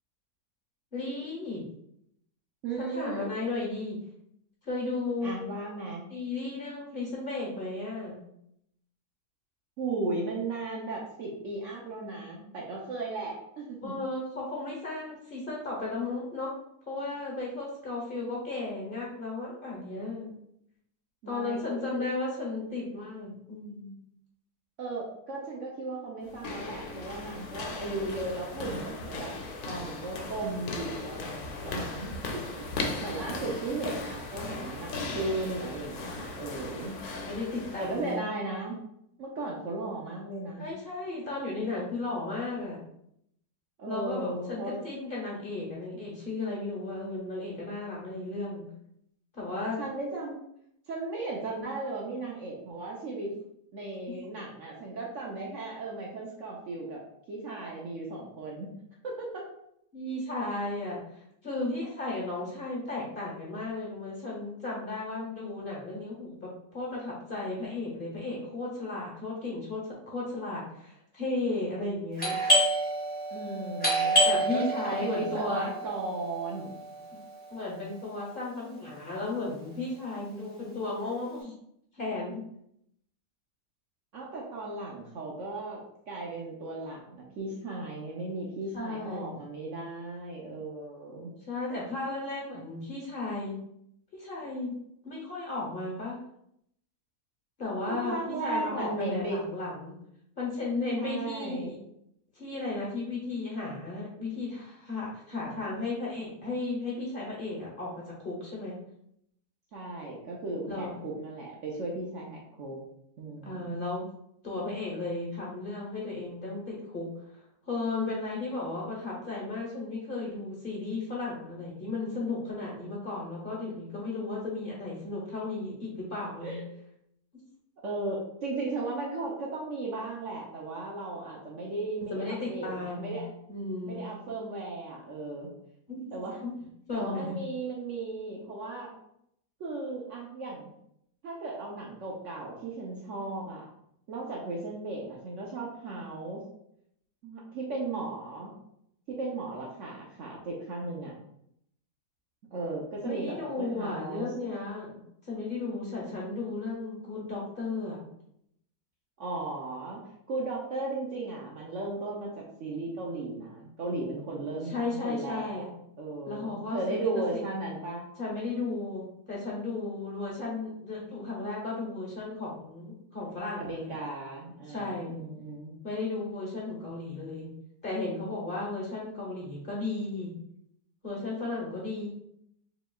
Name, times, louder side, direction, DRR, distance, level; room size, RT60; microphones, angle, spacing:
voice 1, 0.9-1.6 2.8-4.0 4.6-5.4 6.1-8.2 13.8-16.5 16.9-20.3 21.3-23.9 37.1-38.2 40.6-42.8 43.8-48.7 49.3-49.9 54.1-54.2 59.9-61.0 61.4-72.3 74.2-75.7 77.1-77.2 77.5-81.5 81.9-82.5 88.7-89.3 91.5-93.6 94.1-94.8 95.0-96.2 97.6-100.0 100.4-101.8 102.3-108.8 110.7-111.0 113.4-114.0 114.4-117.1 117.7-126.6 132.1-133.2 133.5-134.1 135.9-136.1 136.4-136.5 136.9-137.4 153.0-158.0 164.7-165.7 166.2-167.4 168.2-174.0 174.7-175.2 175.8-177.5 177.8-180.3 181.0-182.1, left 3 dB, 40° left, -4 dB, 1.0 m, -35 dB
voice 2, 2.6-3.3 5.2-6.0 9.8-13.9 21.2-22.0 24.8-29.3 29.7-31.4 31.6-32.2 32.6-37.0 37.8-38.8 39.2-40.7 43.8-44.8 49.8-50.4 50.9-53.3 53.7-57.0 57.3-58.7 59.0-59.4 73.3-74.2 74.5-76.8 84.1-91.3 97.9-99.4 101.0-101.8 109.7-112.8 113.2-113.8 126.4-126.6 127.8-133.3 133.8-135.5 136.1-136.4 136.9-138.9 139.6-140.7 141.2-143.6 144.1-146.4 147.2-148.5 149.1-151.1 152.5-154.3 159.2-160.0 160.3-165.6 166.0-168.1 173.6-175.8, right 2 dB, 60° right, -2 dB, 0.9 m, -36 dB
sound 1, 26.2-38.2, left 3 dB, 75° left, 1.2 m, -38 dB
Doorbell, 72.2-77.6, right 1 dB, 5° left, 1.2 m, -28 dB
4.9 x 3.0 x 2.3 m, 0.75 s
omnidirectional pair, 1.7 m